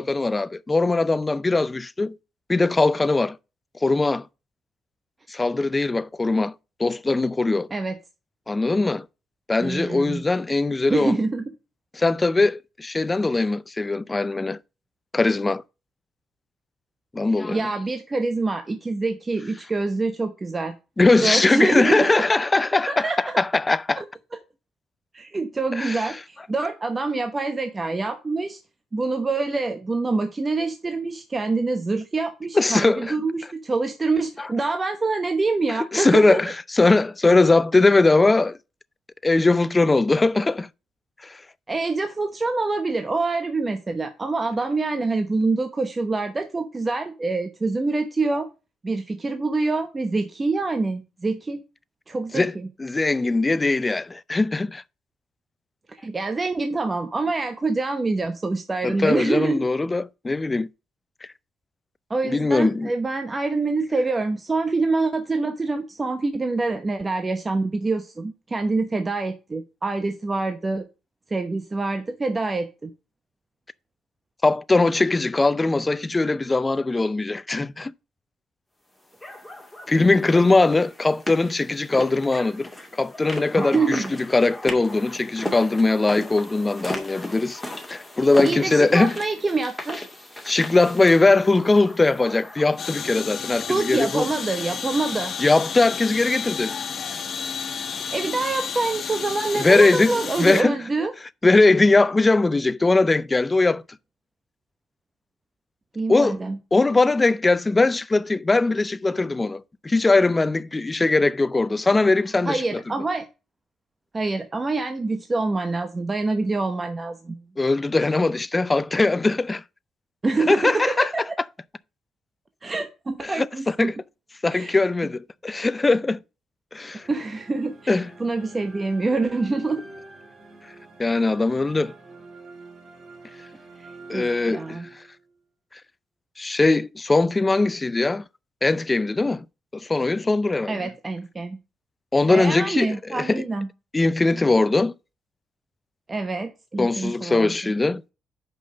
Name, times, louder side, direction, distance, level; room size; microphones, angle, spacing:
voice 1, 0.0-2.1 2.5-3.4 3.8-4.3 5.3-6.5 6.8-7.7 8.5-9.1 9.5-11.1 11.9-14.6 15.1-15.6 17.1-17.7 21.0-24.0 25.7-26.0 32.5-33.1 34.4-34.5 35.9-38.6 39.2-40.7 41.2-41.4 52.3-52.5 52.8-54.8 58.8-60.7 61.2-61.3 62.2-62.9 74.4-77.9 79.9-84.0 84.3-87.6 87.9-89.1 90.4-94.3 95.4-96.8 99.5-100.7 101.4-103.8 106.1-106.4 106.7-112.8 117.6-119.6 120.5-121.1 123.2-124.0 124.4-126.2 126.7-127.1 127.9-128.1 131.0-131.9 134.1-134.8 136.4-138.2 138.6-139.5 139.7-140.9 142.1-142.9 143.1-143.5 143.9-144.9 146.8-148.0, left 3 dB, 20° left, 0.4 m, -20 dB
voice 2, 9.6-10.2 10.9-11.4 17.2-20.7 21.2-22.2 22.9-23.4 24.0-24.1 25.1-28.6 28.9-36.4 41.7-48.5 48.8-51.6 52.1-52.7 55.9-59.6 62.1-70.8 71.3-72.9 83.6-84.1 88.4-90.0 93.7-95.3 98.1-101.1 105.9-106.6 112.5-113.3 114.1-117.4 120.2-121.2 122.6-123.9 124.5-124.8 127.1-129.8 133.8-134.9 140.7-141.6 142.3-143.7 146.1-147.7, right 3 dB, 25° right, 0.8 m, -26 dB
sound 1, 79.2-93.3, left 1 dB, 5° left, 2.3 m, -36 dB
sound 2, 92.8-100.6, left 6 dB, 50° left, 1.0 m, -32 dB
sound 3, 127.0-135.4, right 2 dB, 45° right, 3.3 m, -46 dB
5.4 x 5.3 x 6.6 m
cardioid pair, 90°, 0 cm